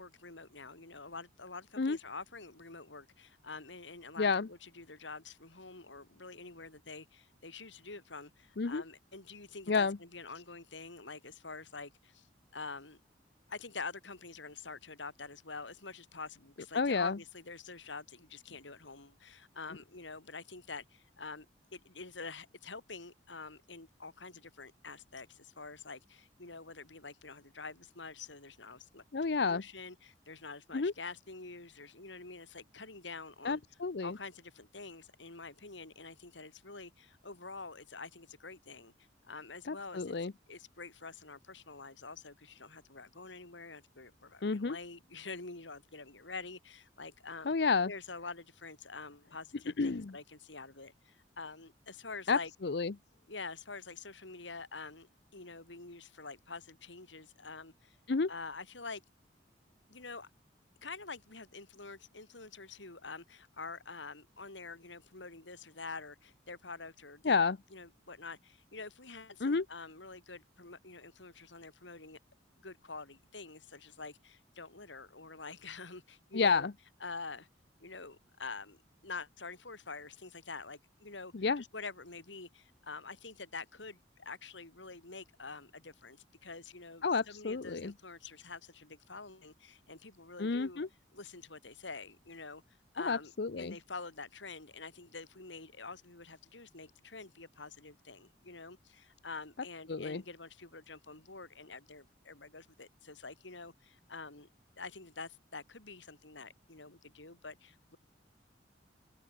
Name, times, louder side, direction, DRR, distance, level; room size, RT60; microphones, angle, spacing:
voice 1, 0.0-12.3 12.5-13.0 13.5-21.5 21.7-29.0 29.4-33.6 34.0-38.9 39.2-40.1 40.5-47.5 47.9-52.5 53.3-58.0 58.3-59.0 59.9-60.3 60.8-67.4 67.7-72.2 72.6-76.7 77.0-77.5 77.8-90.8 91.1-92.6 92.9-93.3 93.6-104.5 104.8-108.0, left 4 dB, 90° left, 3.9 m, -47 dB
voice 2, 4.2-4.5 8.6-8.8 9.7-10.0 16.7-17.2 29.1-29.6 30.7-30.9 33.4-34.2 39.7-40.3 44.4-44.8 47.5-47.9 49.8-50.1 52.3-52.9 58.1-58.3 67.2-67.6 69.4-69.6 76.3-76.7 81.3-81.6 87.0-87.9 90.4-90.9 93.0-93.7 99.9-100.2, left 4 dB, 65° left, 0.6 m, -30 dB
open air
head